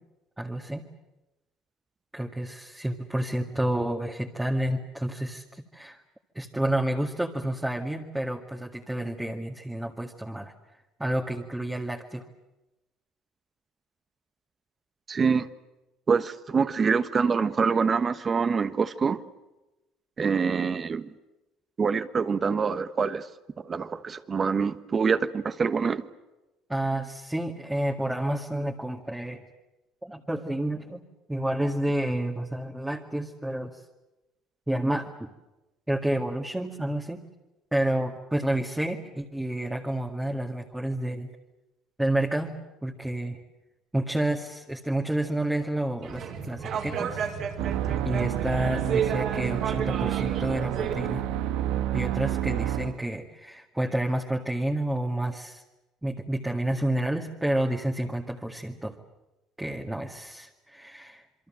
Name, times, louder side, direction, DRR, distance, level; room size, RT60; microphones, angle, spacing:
voice 1, 0.4-0.8 2.1-6.0 6.3-10.5 11.0-12.2 26.7-29.4 30.0-31.0 31.3-33.7 34.7-35.3 35.9-37.2 37.7-41.3 42.0-42.5 42.8-43.4 43.9-47.3 48.0-51.3 51.9-55.6 56.0-59.0 59.6-61.2, right 1 dB, 10° right, 0 dB, 2.1 m, -29 dB
voice 2, 15.1-15.5 16.1-19.2 20.2-21.1 21.8-23.3 23.6-26.0, right 5 dB, 35° right, 12 dB, 1.3 m, -25 dB
sound 1, 46.0-50.9, right 7 dB, 60° right, 4.6 m, -32 dB
sound 2, 47.6-53.0, right 12 dB, 80° right, 1.4 m, -29 dB
28.0 x 23.0 x 7.7 m, 1.0 s
supercardioid pair, 90°, 0 cm